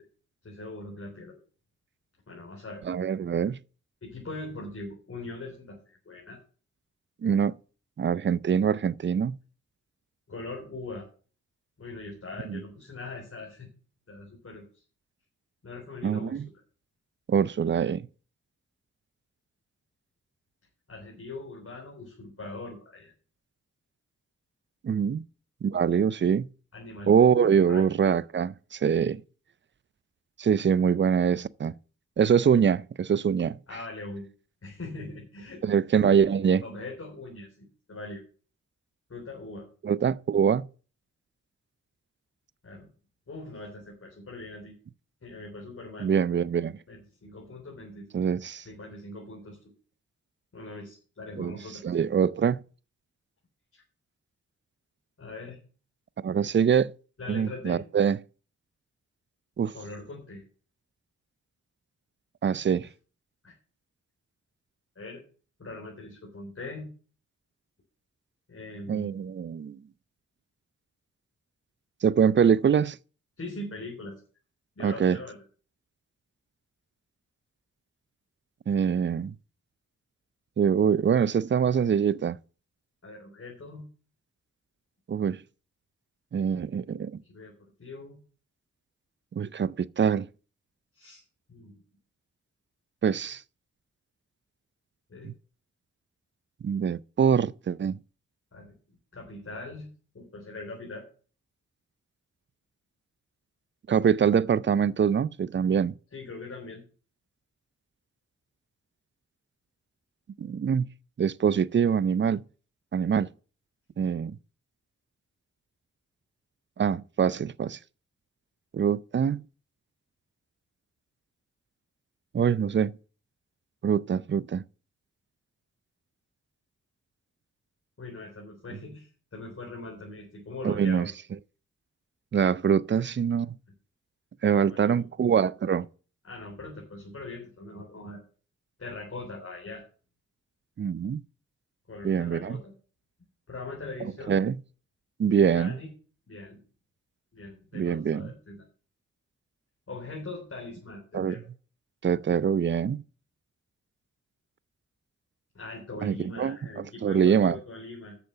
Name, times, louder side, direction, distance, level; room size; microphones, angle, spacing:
voice 1, 0.4-1.4 2.3-2.8 4.0-6.4 10.3-11.1 11.8-13.7 14.1-14.8 15.6-16.4 20.9-23.1 26.1-26.2 26.7-27.9 33.7-34.2 34.6-35.6 36.6-38.2 39.1-39.7 42.6-42.9 43.3-44.8 45.2-46.1 46.9-48.1 48.6-49.6 50.5-51.8 53.7-53.8 55.2-55.6 57.2-57.8 59.7-60.4 62.8-62.9 63.4-63.6 65.0-65.2 65.6-66.9 68.5-69.2 73.4-74.1 74.8-75.4 83.0-83.8 87.2-88.2 90.9-91.2 91.5-91.7 95.1-95.3 98.5-99.9 100.1-101.1 106.1-106.8 128.0-131.1 134.7-135.0 136.2-138.2 138.8-139.8 141.9-142.7 143.5-144.4 145.4-145.9 146.3-146.6 147.3-148.7 149.9-151.5 155.5-158.2, left 2 dB, 50° left, 3.9 m, -41 dB
voice 2, 2.9-3.6 7.2-7.5 8.0-9.4 12.5-12.6 16.0-16.5 17.3-18.0 24.8-25.2 25.6-26.5 27.1-29.2 30.4-31.7 32.2-33.6 35.6-36.6 39.8-40.7 46.0-46.8 48.1-48.6 51.4-51.5 51.8-52.6 56.2-56.9 57.3-58.2 59.6-59.7 62.4-62.9 68.9-69.8 72.0-73.0 74.8-75.2 78.7-79.3 80.6-82.4 85.1-85.4 86.3-87.2 89.4-90.3 93.0-93.4 95.2-95.3 96.6-98.0 103.9-105.9 110.4-110.9 111.2-112.4 112.9-113.3 114.0-114.4 116.8-117.8 118.7-119.4 122.3-122.9 123.8-124.6 130.6-131.1 132.3-133.5 134.4-135.9 140.8-141.2 142.0-142.6 144.3-144.6 145.2-145.8 147.7-148.3 151.1-151.4 152.0-153.0 156.0-157.6, right 7 dB, 40° right, 0.5 m, -24 dB
8.4 x 6.6 x 6.8 m
cardioid pair, 50°, 30 cm